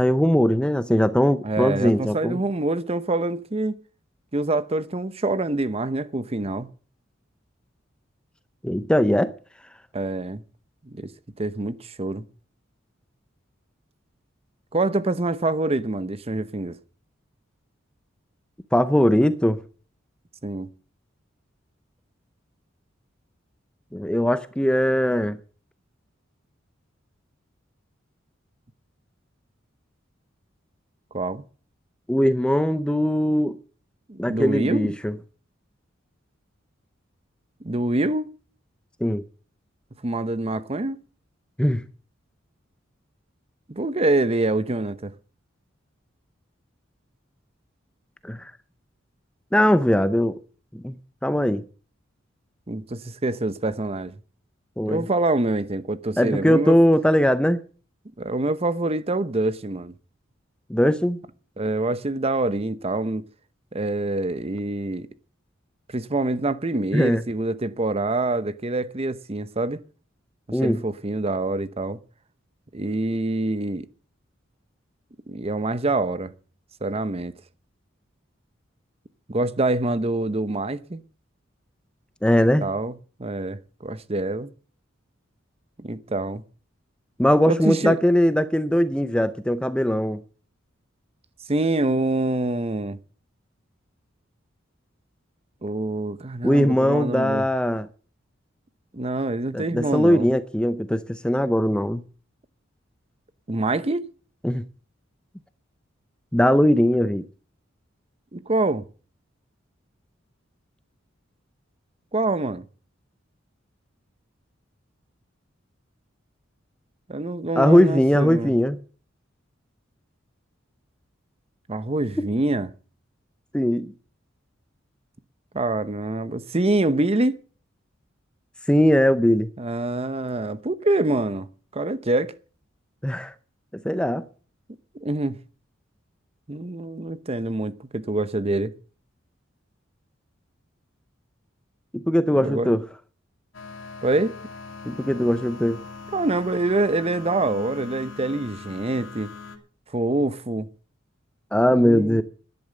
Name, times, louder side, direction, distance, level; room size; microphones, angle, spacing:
voice 1, 0.0-2.4 8.6-9.3 18.7-19.6 23.9-25.4 32.1-33.6 34.2-35.2 39.0-39.2 41.6-41.9 48.2-48.5 49.5-50.4 50.7-51.0 51.2-51.6 54.8-55.0 56.2-57.6 60.7-61.2 66.9-67.2 70.5-70.8 82.2-82.7 87.2-90.2 96.4-97.9 99.5-102.0 104.4-104.6 106.3-107.2 117.6-118.8 123.5-123.9 128.7-129.5 133.0-133.3 133.7-134.2 141.9-142.8 144.9-145.8 151.5-152.2, equal, 5° left, 0.6 m, -20 dB
voice 2, 1.4-3.7 4.3-6.7 9.9-10.4 10.8-11.1 11.4-12.2 14.7-16.8 20.4-20.7 31.1-31.4 34.1-34.9 37.6-38.3 40.0-41.0 43.7-45.1 52.7-54.1 54.9-56.8 58.2-59.9 61.6-63.2 63.7-65.1 65.9-69.8 70.5-72.0 72.7-73.9 75.3-76.3 76.8-77.3 79.3-81.0 82.6-82.9 83.2-84.5 85.8-86.4 87.5-88.0 91.5-93.0 95.6-97.4 98.9-100.3 103.5-104.0 108.3-108.8 112.1-112.7 117.1-118.5 121.7-122.7 125.5-127.4 129.6-131.5 131.7-132.3 134.9-135.4 136.5-138.7 142.3-142.7 144.0-144.4 146.1-149.3 149.9-150.7 151.7-152.2, right 2 dB, 30° right, 0.8 m, -25 dB
sound 1, 143.5-149.6, left 4 dB, 85° left, 2.4 m, -41 dB
12.0 x 10.5 x 6.6 m
head